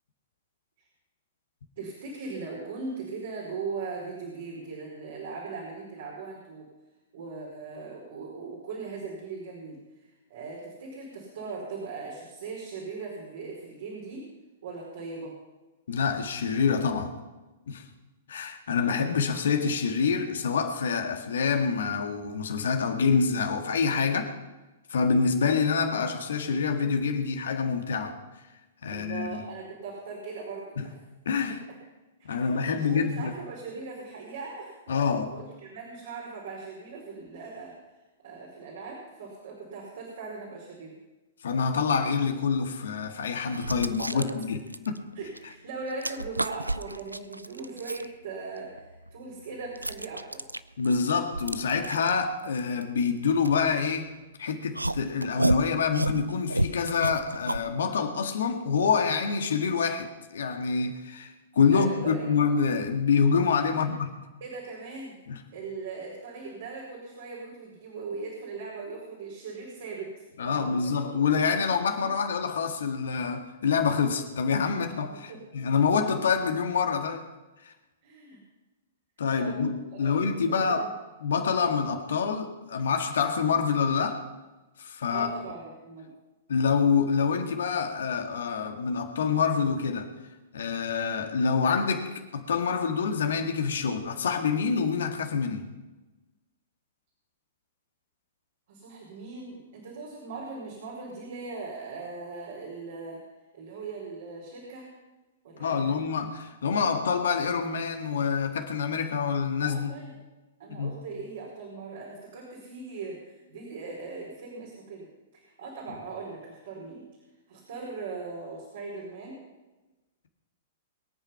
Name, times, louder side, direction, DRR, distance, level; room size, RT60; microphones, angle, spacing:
voice 1, 1.8-6.6 7.1-9.8 10.3-14.3 14.6-15.4 28.9-30.9 32.2-34.7 35.3-37.7 38.2-40.9 43.7-44.3 45.1-50.4 61.7-62.4 63.7-63.9 64.4-65.2 65.5-70.9 72.0-72.1 74.7-74.8 75.1-75.4 78.0-78.4 79.4-80.2 80.5-80.9 85.1-86.1 98.7-103.2 103.5-104.9 105.4-106.1 109.6-110.1 110.6-115.1 115.3-117.0 117.5-119.4, right 4 dB, 55° right, -3 dB, 4.4 m, -39 dB
voice 2, 15.9-17.1 17.7-17.8 18.3-24.3 24.9-28.2 28.8-29.4 30.8-30.9 31.3-31.6 32.3-33.3 34.9-35.3 41.4-44.6 44.9-45.0 50.8-54.1 54.4-64.1 65.3-65.4 70.4-77.2 77.6-77.7 79.2-80.9 81.2-84.2 84.8-85.3 86.5-90.1 90.5-95.7 105.6-110.0 110.8-111.0, left 5 dB, 60° left, 6 dB, 1.8 m, -26 dB
sound 1, 42.4-42.6 43.2-45.5 45.8-48.1 48.6-54.2 54.7-57.7, right 2 dB, 85° right, 0.5 m, -32 dB
22.5 x 9.1 x 5.7 m, 1.1 s
figure-of-eight pair, 110°, 0 cm